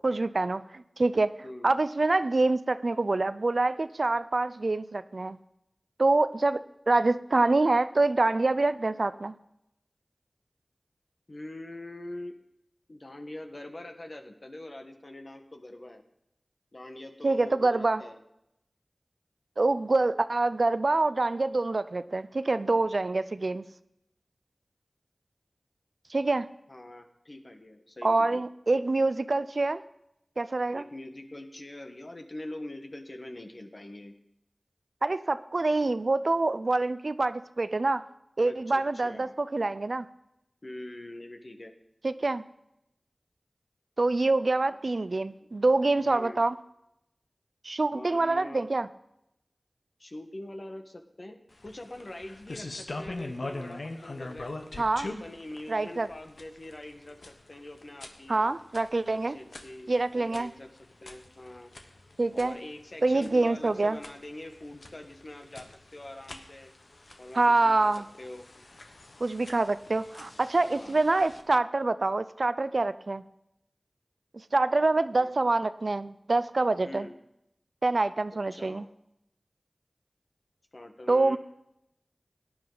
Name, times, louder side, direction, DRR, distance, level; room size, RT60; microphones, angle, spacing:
voice 1, 0.0-1.3 1.6-5.4 6.0-9.3 17.2-18.0 19.6-23.6 26.1-26.5 28.0-29.8 30.4-30.8 35.0-38.0 38.4-40.1 42.0-42.4 44.0-46.6 47.6-48.9 54.8-55.1 55.7-56.1 58.3-59.4 59.9-60.5 62.2-62.5 63.0-64.0 67.3-68.0 69.2-73.2 74.5-77.1 77.8-78.9 81.1-81.4, right 2 dB, 65° right, 14 dB, 0.5 m, -26 dB
voice 2, 11.3-12.3 12.9-16.0 16.7-18.2 26.7-28.4 30.7-34.1 38.4-39.4 40.6-41.7 46.0-46.4 47.9-48.7 50.0-54.5 55.0-58.5 59.1-60.7 61.0-61.7 62.3-66.7 67.2-67.9 68.2-68.4 70.7-71.0 75.1-75.3 76.8-77.1 78.5-78.9 80.7-81.4, left 1 dB, 55° left, 5 dB, 1.4 m, -44 dB
sound 1, 51.5-71.4, left 2 dB, 80° left, 1.3 m, -44 dB
17.0 x 10.5 x 4.0 m, 0.83 s
wide cardioid pair, 50°, 0 cm